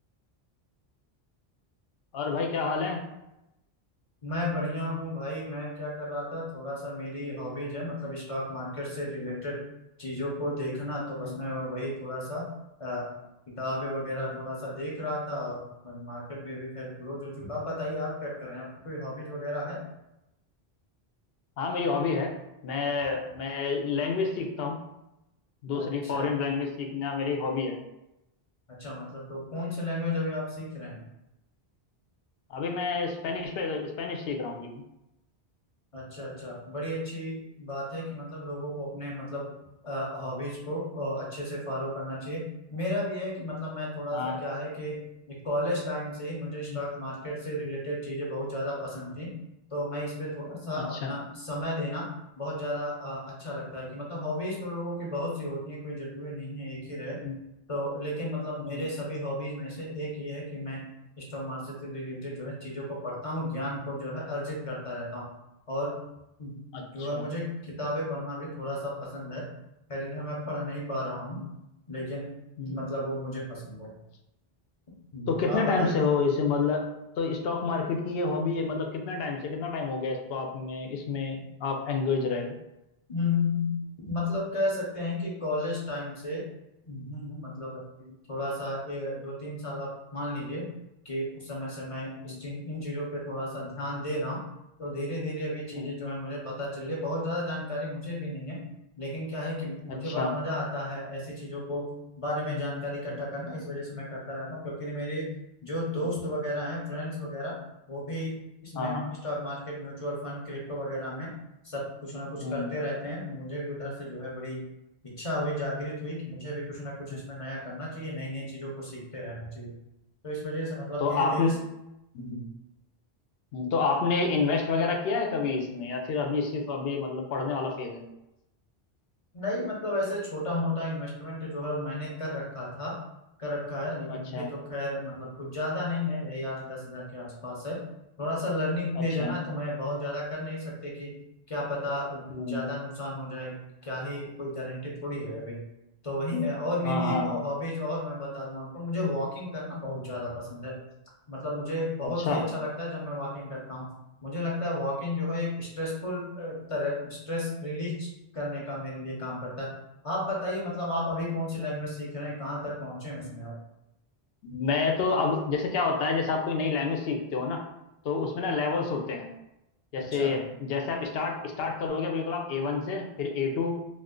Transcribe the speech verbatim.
और भाई क्या हाल है? मैं बढ़िया हूँ भाई। मैं क्या कर रहा था, थोड़ा सा मेरी हॉबीज है, मतलब स्टॉक मार्केट से रिलेटेड चीजों को देखना। तो बस मैं वही थोड़ा सा अ, किताबें वगैरह थोड़ा सा देख रहा था। और मार्केट भी अभी खैर क्लोज हो चुका। आप बताइए, आप क्या कर रहे हैं? आपकी कोई हॉबीज वगैरह है? हाँ, मेरी हॉबी है। मैं मैं लैंग्वेज सीखता हूँ। दूसरी अच्छा। फॉरेन लैंग्वेज सीखना मेरी हॉबी है। अच्छा, मतलब तो कौन सी लैंग्वेज अभी आप सीख रहे हैं? अभी मैं स्पेनिश पे स्पेनिश सीख रहा हूँ अभी मैं। अच्छा अच्छा, बड़ी अच्छी बात है कि मतलब लोगों को अपने मतलब हॉबीज को अ, अच्छे से फॉलो करना चाहिए। मेरा भी है कि मतलब मैं थोड़ा सा हाँ। क्या है कि कॉलेज टाइम से ही मुझे स्टॉक मार्केट से रिलेटेड चीजें बहुत ज्यादा पसंद थी। तो मैं इस पे थोड़ा सा अच्छा। अपना समय देना बहुत ज्यादा अ, अच्छा लगता है। कि मतलब हॉबीज तो लोगों की बहुत सी होती हैं, कोई जरूरी नहीं है एक ही रहे। हम्म, तो लेकिन मतलब हम्म, मेरे सभी हॉबीज में से एक ये है कि मैं स्टॉक मार्केट से रिलेटेड जो है चीजों को पढ़ता हूँ, ज्ञान को जो है अर्जित करता रहता हूँ। और जो है अच्छा। मुझे किताबें पढ़ना भी थोड़ा सा पसंद है। खैर इतना मैं पढ़ नहीं पा रहा हूँ, लेकिन हम्म। मतलब वो मुझे पसंद है। तो हम्म, आप कितने टाइम से बताइए। हो इसे मतलब तो स्टॉक मार्केट की ये हॉबी है मतलब कितना टाइम से कितना टाइम हो गया इसको आप में इसमें आप एंगेज रहे हो? हम्म, मतलब कह सकते हैं कि कॉलेज टाइम से नहीं हूँ, मतलब थोड़ा सा ए, दो तीन साल आप मान लीजिए कि उस समय से मैं इस चीज इन चीजों पे थोड़ा सा ध्यान दे रहा हूँ। तो धीरे धीरे अभी हम्म, चीजें जो है मुझे पता चल रही है। बहुत ज्यादा जानकारी मुझे भी नहीं है, लेकिन क्या है कि मुझे बड़ा अच्छा। मजा आता है ऐसी चीजों को बारे में जानकारी इकट्ठा करना। इस वजह से मैं करता रहता हूँ, क्योंकि मेरे जो दोस्त वगैरह हैं, फ्रेंड्स वगैरह, वो भी इसमें हाँ। Stock market, mutual fund, crypto वगैरह में सब कुछ ना कुछ हम्म, करते रहते हैं। तो मुझे भी उधर से जो है बड़ी इच्छा हुई, जागृत हुई कि मुझे भी कुछ ना कुछ हम्म। इसमें नया करना चाहिए, नई नई चीजों को सीखते रहना चाहिए। तो इस वजह से मतलब तो धीरे धीरे। आपने हम्म। तो आपने इन्वेस्ट वगैरह किया है कभी इसमें या फिर अभी सिर्फ अभी मतलब पढ़ने वाला फेज है? नहीं, मतलब ऐसे छोटा मोटा इन्वेस्टमेंट जो है वो मैंने कर रखा था, कर रखा है। लेकिन अभी अच्छा। तो खैर मतलब कुछ ज्यादा नहीं है, यही आठ दस हजार के आसपास है। थोड़ा सा लर्निंग फेज है अच्छा। ना, तो मैं बहुत ज्यादा कर नहीं सकते कि क्या पता हम्म। ज्यादा नुकसान हो जाए। क्या ही कोई गारंटी थोड़ी है अभी। तो वही है। और हाँ, मेरी एक हाँ, हाँ। हॉबीज और मैं बता दूं आपको, मुझे वॉकिंग करना बहुत ज्यादा पसंद है। मतलब मुझे बहुत ही अच्छा। अच्छा लगता है जब मैं वॉकिंग करता हूँ। मुझे लगता है वॉकिंग जो है एक स्ट्रेसफुल तरह स्ट्रेस रिलीज करने का मेरे लिए काम करता है। आप बताइए, मतलब आप अभी कौन सी लैंग्वेज सीख रहे हैं, कहाँ तक पहुंचे हैं उसमें आप? मैं तो अब जैसे क्या होता है जैसे आप कोई नई लैंग्वेज सीखते हो ना तो उसमें ना लेवल्स होते हैं। जैसे अच्छा। जैसे आप स्टार्ट स्टार्ट करोगे बिल्कुल आप ए वन से फिर ए टू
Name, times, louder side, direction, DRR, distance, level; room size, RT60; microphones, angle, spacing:
voice 1, 2.1-3.0 11.2-11.4 14.2-14.3 21.6-22.3 22.6-24.8 25.6-27.8 32.5-34.8 44.1-44.4 46.7-46.8 50.8-51.1 57.2-57.4 58.6-58.8 66.7-67.2 71.3-71.4 72.6-72.8 75.3-76.8 77.2-82.6 88.0-88.1 92.2-92.4 95.8-95.9 99.9-100.3 102.5-102.8 103.1-103.2 106.0-106.1 108.7-109.0 112.4-112.7 121.0-121.5 122.1-122.4 123.5-128.0 134.1-134.5 139.0-139.3 142.3-142.7 146.8-147.4 152.0-152.4 164.4-167.6 168.0-169.3 169.9-173.8, left 4 dB, 75° left, 3 dB, 0.8 m, -29 dB
voice 2, 4.2-9.6 10.0-12.5 12.8-13.1 13.6-19.8 25.7-26.3 28.8-31.0 35.9-39.5 39.8-45.0 45.3-49.3 49.7-52.1 52.4-57.2 57.7-60.9 61.2-65.3 65.7-66.0 66.4-66.6 66.9-69.5 69.9-71.4 71.9-72.3 72.7-73.9 75.1-76.0 83.1-83.8 84.1-86.4 86.8-87.8 88.3-90.7 91.0-94.4 94.8-98.6 99.0-101.9 102.2-105.3 105.6-107.6 107.9-111.3 111.6-114.6 115.0-119.7 120.2-121.5 122.1-122.5 129.3-132.9 133.4-137.8 138.2-141.1 141.5-143.6 143.8-145.6 146.0-150.7 151.3-153.9 154.2-159.7 160.0-163.5 170.1-170.4, left 1 dB, 35° left, -3 dB, 0.7 m, -33 dB
2.4 x 2.3 x 3.6 m, 0.88 s
omnidirectional pair, 1.0 m